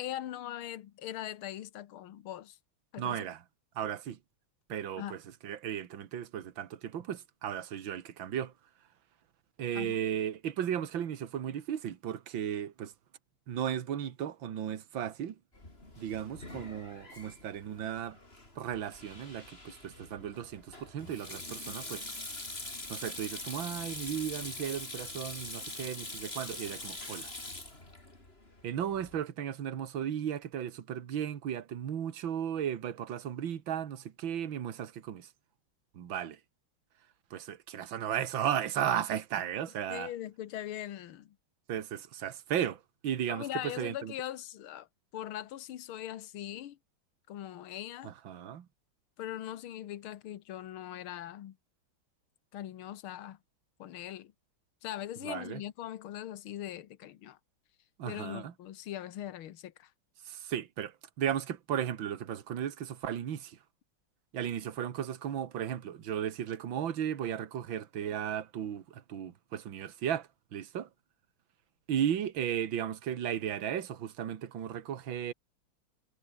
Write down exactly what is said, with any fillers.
ella no e- era detallista con vos. Al No principio. era, ahora sí. Pero Ajá, pues es que evidentemente después de tanto tiempo, pues ahora soy yo el que cambió. ajá, Eh, y pues digamos que al inicio fue muy difícil porque pues no es bonito o no es fácil, digamos, como, como estar en una relación en la que pues tú estás dando el doscientos por ciento y la otra persona pues, no sé, tú dices como, ay, mi vida, mi cielo, mi corazón, mi no sé qué, mi sé cuándo, y ella como, hola. Eh, no, espero que tengas un hermoso día, que te vaya súper bien, cuídate mucho, eh, voy por la sombrita, no sé qué, me muestras qué comes. Vale, pues eh, quieras o no, eso, eso afecta, ¿eh? O sí, sea... se escucha bien. Es, es- o sea, es feo. Y digamos que Mira, pues yo siento que evidentemente... yo s- ah, por rato sí soy así, como ella, Ajá. pero no significa que yo no era cariñosa con él. O sea, a veces sí Vale. respondía como mis cosas así de, de cariño, pero Ajá. pues, sí, a veces era bien seca. Sí, pero digamos que, por ejemplo, lo que pasó con él es que eso fue al inicio. Y al inicio fueron cosas como, por ejemplo, yo decirle como, oye, voy a recogerte a tu, a tu, pues, universidad. ¿Listo? Y eh, digamos que la idea era eso, justamente como recoger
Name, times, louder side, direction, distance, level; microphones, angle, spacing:
voice 1, 0.0-2.6 2.9-3.2 5.0-5.2 9.7-10.0 39.9-41.4 43.3-44.9 45.1-46.8 47.3-48.1 49.2-51.6 52.5-53.4 53.8-54.3 54.8-57.4 58.0-59.9, left 12 dB, 80° left, 1.9 m, -41 dB
voice 2, 3.0-3.4 3.8-4.2 4.7-8.5 9.6-12.9 13.5-15.4 16.0-18.2 18.6-22.0 22.9-27.3 28.6-35.3 35.9-36.4 37.3-40.1 41.7-43.5 43.8-44.1 48.0-48.7 55.2-55.6 58.0-58.5 60.3-63.6 64.3-70.9 71.9-75.3, right 9 dB, 65° right, 2.2 m, -35 dB
Sink (filling or washing), 15.5-29.2, left 2 dB, 25° left, 4.9 m, -44 dB
omnidirectional pair, 2.3 m